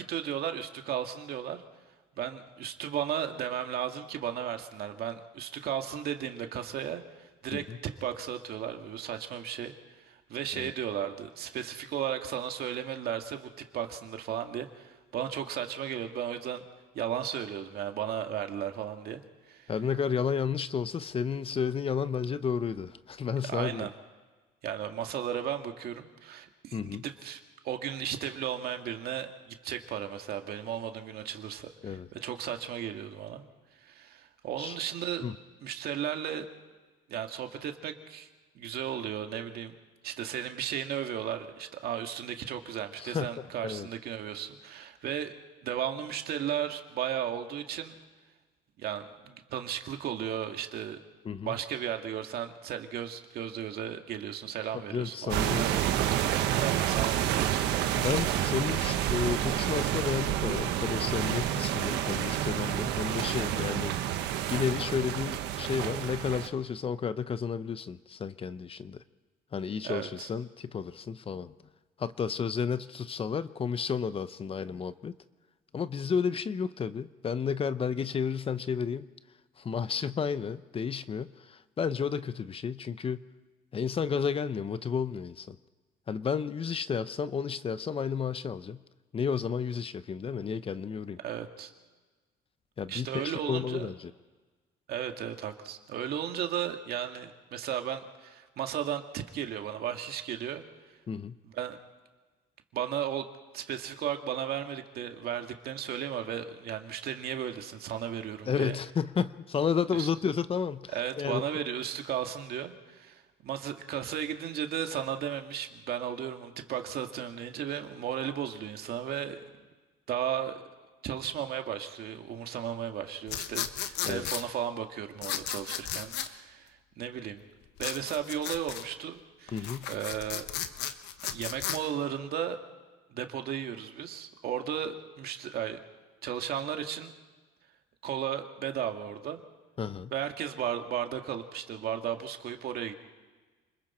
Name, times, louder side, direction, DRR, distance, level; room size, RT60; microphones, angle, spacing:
voice 1, 0.0-1.6 2.2-16.6 16.9-19.7 23.4-23.9 24.6-33.5 33.8-35.3 35.6-36.5 37.1-38.3 38.6-39.7 40.0-45.3 45.6-48.0 48.8-51.0 51.4-55.9 56.5-57.9 69.8-70.3 91.2-91.7 92.9-93.9 94.9-100.6 101.4-101.8 102.7-103.3 103.5-108.8 109.9-110.1 110.9-119.4 120.1-120.6 121.0-127.4 127.8-130.5 131.3-132.6 133.1-135.8 136.2-137.1 138.0-139.4 140.1-142.9, right 10 dB, 65° right, 5 dB, 2.0 m, -35 dB
voice 2, 19.7-23.9 26.7-27.0 31.8-32.1 34.6-34.8 35.2-35.4 43.0-43.9 51.2-51.6 54.9-55.6 57.9-63.9 64.5-69.0 69.5-71.5 72.0-75.1 75.7-79.1 79.6-83.2 83.7-85.6 86.1-88.8 89.1-91.2 92.8-94.1 101.1-101.3 108.5-111.4 124.0-124.3 129.5-129.9 139.8-140.1, left 6 dB, 35° left, 14 dB, 0.8 m, -32 dB
sound 1, 55.3-66.5, right 11 dB, 85° right, 1.3 m, -29 dB
sound 2, 123.3-124.4 125.2-126.3 127.8-128.9 129.5-131.8, left 10 dB, 80° left, 1.3 m, -34 dB
29.5 x 21.5 x 4.4 m, 1.3 s
cardioid pair, 110°, 17 cm